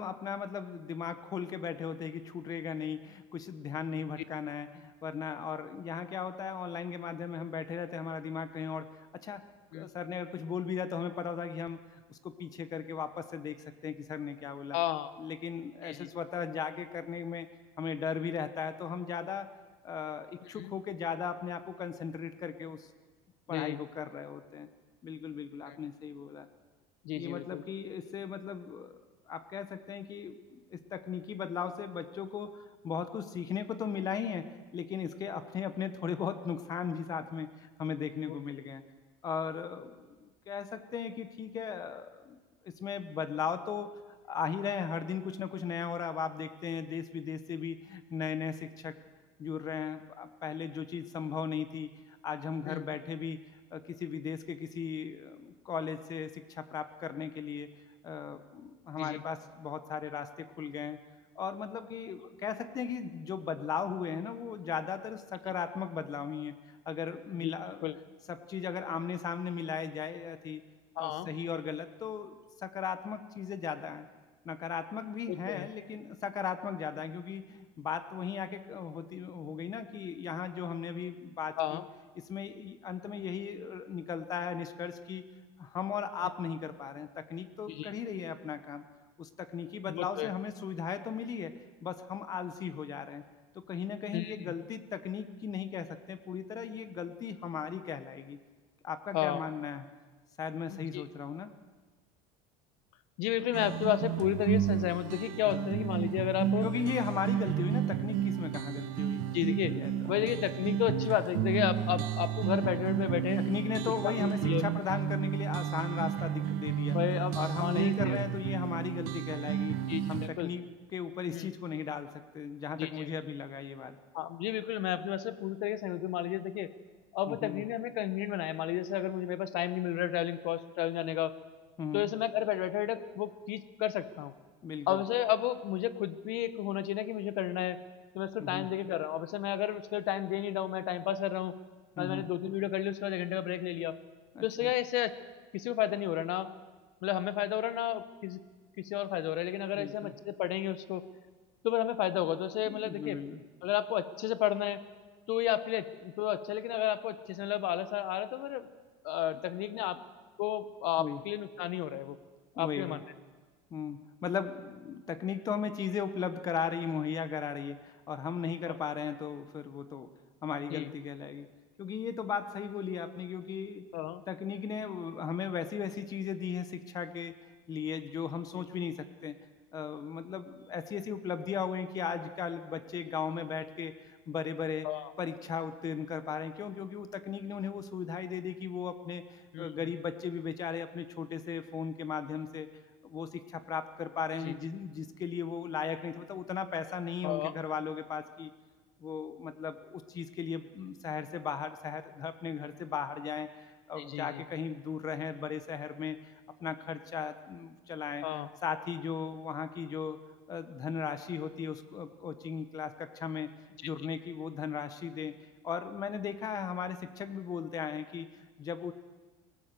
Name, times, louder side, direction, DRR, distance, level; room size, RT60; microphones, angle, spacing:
voice 1, 0.0-9.4 9.7-13.6 13.8-14.8 15.2-17.5 17.8-19.5 19.8-22.9 23.5-24.7 25.0-26.5 27.1-28.9 29.3-38.8 39.2-42.4 42.6-43.9 44.3-48.9 49.4-53.4 53.7-57.7 58.0-61.0 61.3-67.9 68.3-70.6 71.0-74.1 74.4-81.8 82.2-85.2 85.6-88.8 89.2-91.5 91.8-93.2 93.5-98.4 98.8-99.9 100.4-101.5 105.4-105.7 106.6-110.3 111.9-112.1 113.4-117.0 117.3-120.7 120.9-124.0 127.3-127.6 131.8-132.1 134.6-135.0 138.4-138.7 142.0-142.3 144.3-144.7 149.7-150.1 152.7-153.4 161.0-161.2 162.6-163.0 163.7-170.1 170.4-171.5 171.8-173.9 174.3-177.4 177.7-179.3 179.7-184.9 185.2-192.7 193.0-198.5 199.0-206.3 206.6-208.3 208.6-210.2 210.5-213.5 213.8-218.9, left 7 dB, 25° left, 12 dB, 1.0 m, -37 dB
voice 2, 14.7-15.1 15.8-16.1 20.6-20.7 23.5-23.8 25.7-25.8 27.0-27.6 38.3-38.4 52.6-52.8 59.0-59.2 67.4-67.5 67.8-68.0 71.0-71.3 75.3-75.7 81.6-81.8 87.7-87.9 89.9-90.3 94.1-94.5 99.1-99.4 100.7-101.0 103.2-106.7 109.3-109.8 110.1-113.4 114.0-114.6 116.9-118.2 119.9-120.1 120.4-120.5 121.3-121.5 122.8-123.1 124.1-126.7 127.1-131.3 131.9-134.3 134.9-137.8 138.1-141.6 142.0-144.0 144.4-145.1 145.5-146.5 147.0-148.4 148.8-151.1 151.6-153.2 153.6-154.8 155.3-158.7 159.0-160.0 160.4-162.2 162.6-163.0 168.7-168.8 170.7-170.9 173.9-174.2 184.8-185.1 189.5-189.7 194.4-194.5 197.2-197.5 204.0-204.4 208.2-208.5, left 14 dB, 60° left, 14 dB, 1.1 m, -32 dB
sound 1, 103.5-120.3, right 11 dB, 60° right, 1.3 m, -32 dB
23.0 x 18.5 x 6.8 m, 1.3 s
cardioid pair, 175°, 14 cm